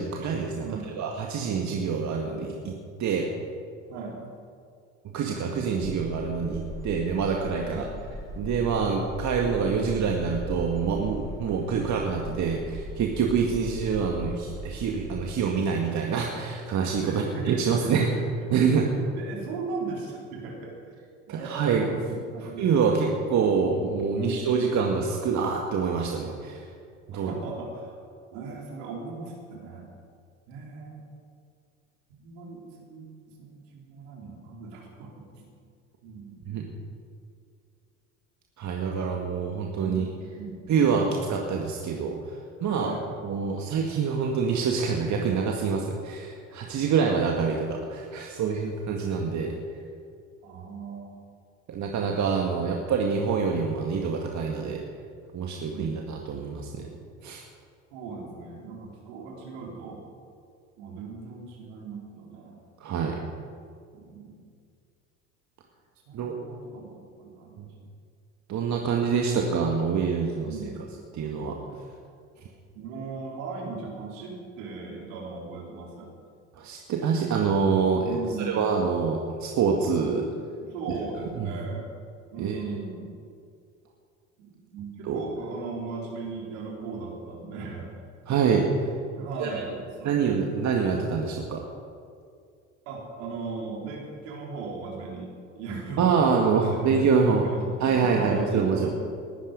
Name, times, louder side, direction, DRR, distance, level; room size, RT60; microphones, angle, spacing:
voice 1, 0.0-0.7 1.0-3.3 5.1-7.9 8.4-18.1 18.5-18.9 21.3-22.0 22.4-26.7 27.1-27.3 36.5-36.7 38.6-40.1 40.7-42.9 43.2-49.6 51.7-54.8 55.3-56.9 57.2-57.4 62.8-63.2 66.1-66.3 67.6-67.7 68.5-70.6 71.1-71.6 76.5-78.2 78.5-80.3 81.4-81.6 82.4-82.8 85.0-85.2 88.3-88.9 89.4-89.5 90.0-91.6 96.0-97.4 97.8-98.9, right 5 dB, 45° right, 1 dB, 2.0 m, -26 dB
voice 2, 0.6-0.9 3.9-4.2 7.6-7.9 17.0-18.2 19.0-21.0 21.3-23.2 23.7-24.4 27.1-28.0 28.3-29.9 30.5-31.0 32.1-33.1 33.4-35.5 36.0-36.6 40.3-40.6 42.8-43.0 50.4-51.1 55.7-55.9 57.9-60.0 60.8-62.6 63.9-64.4 66.1-67.9 70.5-70.8 72.7-76.1 78.0-78.6 80.6-81.9 82.3-83.2 84.4-87.9 89.1-90.2 92.8-98.9, right 4 dB, 70° right, -2 dB, 4.5 m, -38 dB
sound 1, 5.8-15.3, equal, 10° left, 2.9 m, -39 dB
20.0 x 12.0 x 5.3 m, 2.2 s
hypercardioid pair, 70°, 39 cm